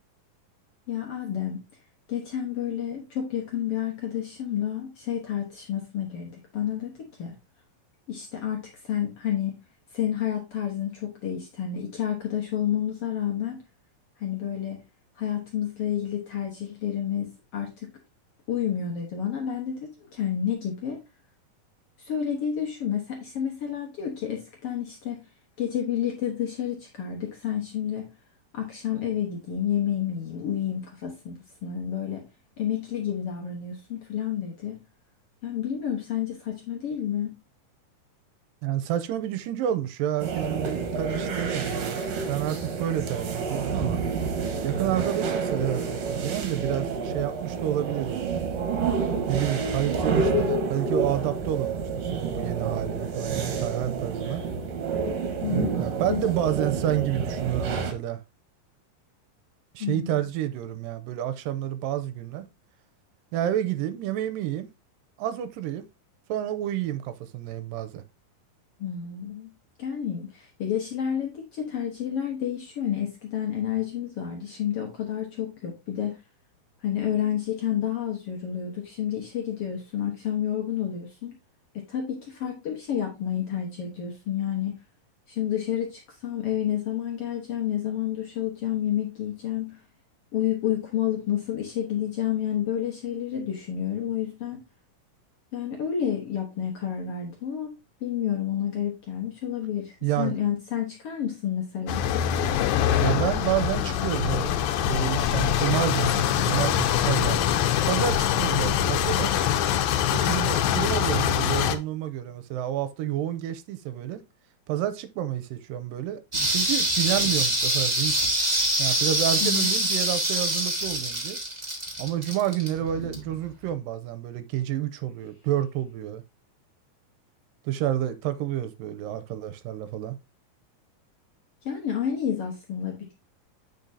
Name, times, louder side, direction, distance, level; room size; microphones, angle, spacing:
voice 1, 0.9-1.6 2.1-7.4 8.1-9.5 9.9-13.6 14.2-14.8 15.2-17.9 18.5-21.0 22.0-25.2 25.6-28.1 28.5-32.2 32.6-34.8 35.4-37.3 55.4-55.8 56.1-56.2 59.8-60.2 68.8-69.5 69.8-76.2 76.8-81.3 81.7-84.7 85.3-89.8 90.3-94.6 95.5-97.7 98.0-102.1 119.4-119.7 131.6-133.1, left 9 dB, 60° left, 1.7 m, -30 dB
voice 2, 38.6-42.0 42.3-44.0 44.6-48.4 49.3-51.8 52.1-54.4 55.8-58.2 59.7-62.5 63.3-64.7 65.2-65.9 66.3-68.0 100.0-100.4 103.0-104.5 104.9-107.4 107.9-109.3 110.1-114.2 114.7-116.2 116.5-118.3 118.8-121.4 122.0-126.2 127.7-130.2, right 12 dB, 80° right, 2.3 m, -29 dB
sound 1, 40.2-57.9, right 4 dB, 55° right, 2.1 m, -29 dB
sound 2, 101.9-111.8, left 10 dB, 85° left, 2.4 m, -24 dB
sound 3, 116.3-123.4 123.7-123.8, right 1 dB, 30° right, 0.7 m, -25 dB
9.1 x 5.3 x 2.7 m
omnidirectional pair, 4.1 m